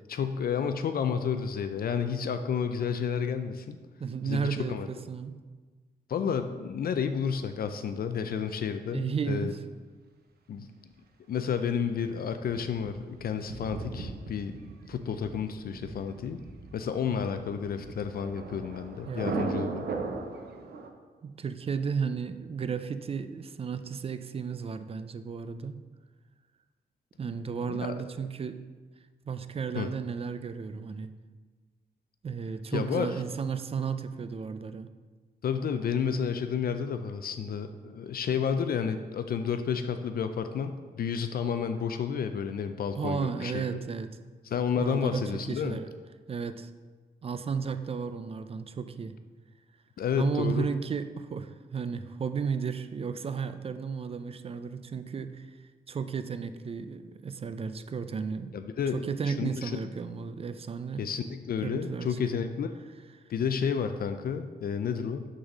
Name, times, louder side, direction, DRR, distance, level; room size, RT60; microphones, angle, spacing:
voice 1, 0.1-3.8 4.2-4.9 6.1-9.5 10.5-10.7 11.3-14.6 14.9-16.4 16.7-19.9 27.6-27.9 29.7-29.9 32.7-33.2 35.4-43.8 44.4-45.8 50.0-50.7 58.5-59.9 61.0-62.7 63.3-65.3, left 7 dB, 60° left, 8 dB, 0.4 m, -31 dB
voice 2, 4.0-5.4 8.9-9.6 19.1-19.3 21.2-25.8 27.2-28.6 29.3-31.1 32.2-34.9 43.0-44.2 44.8-45.9 46.3-46.7 47.2-49.2 50.2-55.5 55.9-58.5 58.9-61.1 61.6-62.5, right 6 dB, 35° right, 11 dB, 0.4 m, -33 dB
Thunder, 11.9-20.9, right 4 dB, 65° right, 0.8 m, -38 dB
6.3 x 4.1 x 6.0 m, 1.4 s
wide cardioid pair, 135°, 17 cm